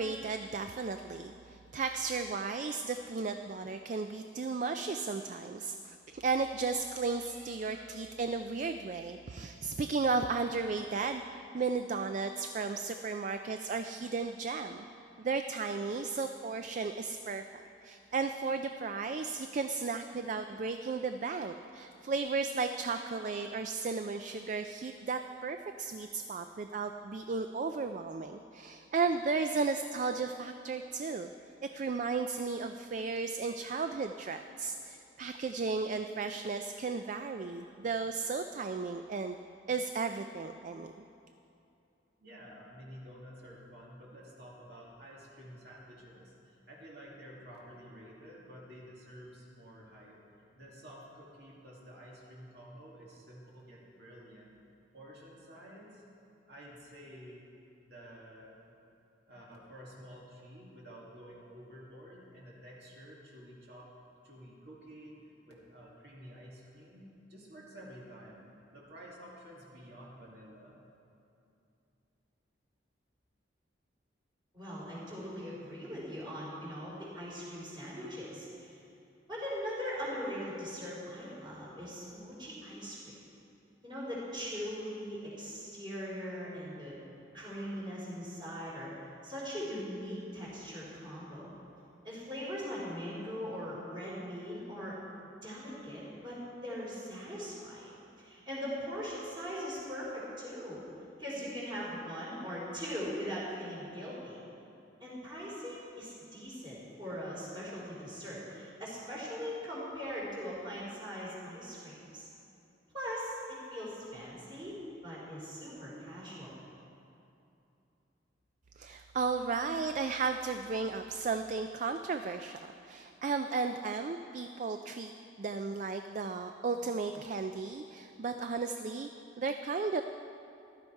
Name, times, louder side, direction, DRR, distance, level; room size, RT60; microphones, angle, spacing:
voice 1, 0.0-14.8 15.2-17.4 17.8-31.3 31.7-39.4 39.7-40.9 118.8-125.1 125.4-129.1 129.4-130.0, right 4 dB, 45° right, 7 dB, 0.4 m, -34 dB
voice 2, 42.2-50.2 50.6-54.5 54.9-56.0 56.5-57.6 57.8-58.6 59.3-63.9 64.2-70.8, equal, 65° right, -4 dB, 2.5 m, -51 dB
voice 3, 74.5-78.7 79.3-83.1 83.8-87.0 87.3-88.9 89.2-91.5 92.0-94.9 95.4-100.8 101.2-104.4 105.0-112.3 112.9-116.5, equal, 25° right, -6 dB, 3.9 m, -40 dB
15.0 x 11.5 x 4.6 m, 2.7 s
head